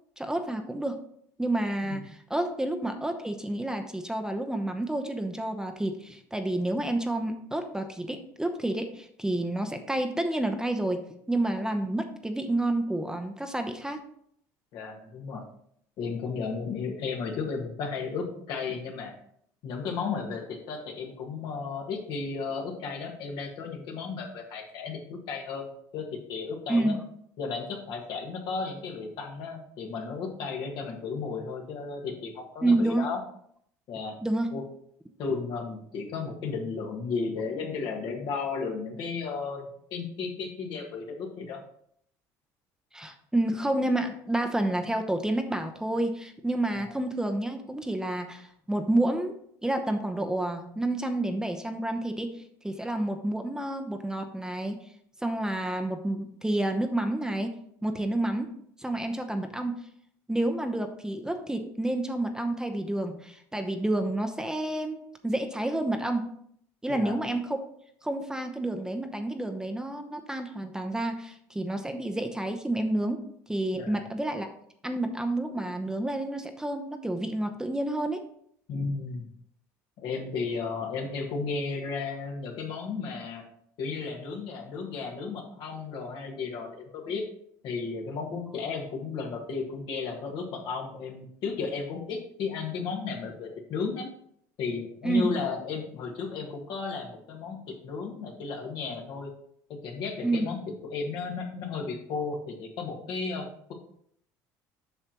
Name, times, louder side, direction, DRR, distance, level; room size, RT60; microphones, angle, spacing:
voice 1, 0.2-1.0 1.4-14.0 26.7-27.0 32.6-33.1 34.2-34.5 42.9-49.3 49.6-54.8 55.2-57.5 57.8-58.5 58.8-59.8 60.3-66.3 66.8-67.6 68.0-74.5 74.8-78.2 95.0-95.3 100.2-100.5, right 1 dB, 10° right, 6 dB, 0.8 m, -29 dB
voice 2, 14.7-15.4 16.0-19.1 19.6-25.7 25.9-26.9 27.4-33.2 33.9-34.1 34.5-34.6 35.2-41.6 46.8-47.0 66.9-67.2 73.7-74.0 78.7-79.3 80.0-83.5 83.8-87.2 87.6-94.1 94.6-99.3 99.8-100.6 100.9-103.7, left 4 dB, 65° left, 1 dB, 1.6 m, -34 dB
7.9 x 5.6 x 3.0 m, 0.67 s
supercardioid pair, 80°, 8 cm